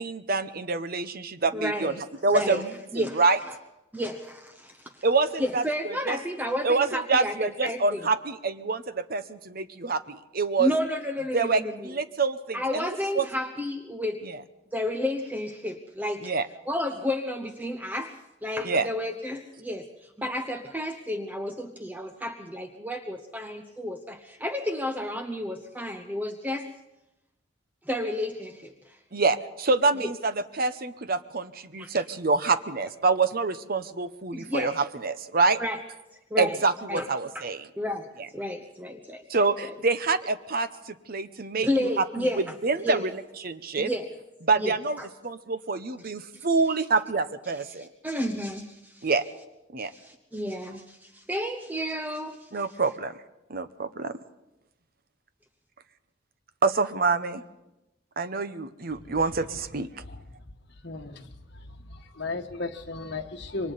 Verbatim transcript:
done in the relationship that made right. you unhappy. There was right. a reason, yes. right? Yes. It wasn't yes. that so it's not as if I wasn't it wasn't just you were just unhappy and you wanted the person to make you happy. It was no, no, no, no, no. There no, were no, no. little things. I wasn't was, happy with yeah. the relationship, like yeah. what was going on between us. Like yeah. there were just yes. But as a person, I was okay. I was happy. Like work was fine, school was fine. Everything else around me was fine. It was just the relationship. Yeah, so that means that the person could have contributed to your happiness, but was not responsible fully for yes. your happiness, right? Right. right exactly right. what I was saying. Right, yeah. right, right, right. So they had a part to play to make play. you happy yes. within yes. the relationship, yes. but yes. they are not responsible for you being fully happy as a person. Mm-hmm. Yeah, yeah. Yeah. Thank you. No problem, no problem. Osof Mami. I know you, you, you wanted to speak. Hmm. My question, my issue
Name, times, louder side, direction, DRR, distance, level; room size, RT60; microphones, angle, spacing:
voice 1, 0.0-3.4 5.0-5.6 6.1-6.2 6.6-10.7 11.3-12.8 13.2-13.3 14.2-14.4 16.2-16.5 18.6-18.9 29.1-35.6 36.4-37.7 38.2-38.3 39.3-43.9 44.5-47.9 49.0-49.2 49.7-49.9 52.5-53.1 53.5-54.2 56.6-57.4 58.2-59.9, right 4 dB, 50° right, 12 dB, 0.9 m, -26 dB
voice 2, 1.5-2.6 2.9-3.2 3.9-5.1 5.4-7.3 7.6-8.0 10.6-11.9 12.5-14.2 14.7-16.3 16.7-18.2 18.4-26.7 27.8-29.0 30.0-30.1 31.8-32.0 34.3-34.7 35.6-35.8 36.3-36.6 36.9-37.1 37.3-37.4 37.8-39.2 41.6-42.5 42.8-43.0 43.8-44.1 44.6-45.1 46.3-46.5 47.7-49.1 49.8-52.5, left 1 dB, 10° right, 4 dB, 0.9 m, -31 dB
voice 3, 60.8-61.3 61.9-63.7, left 3 dB, 60° left, 4 dB, 1.5 m, -35 dB
27.0 x 23.0 x 4.1 m, 0.96 s
head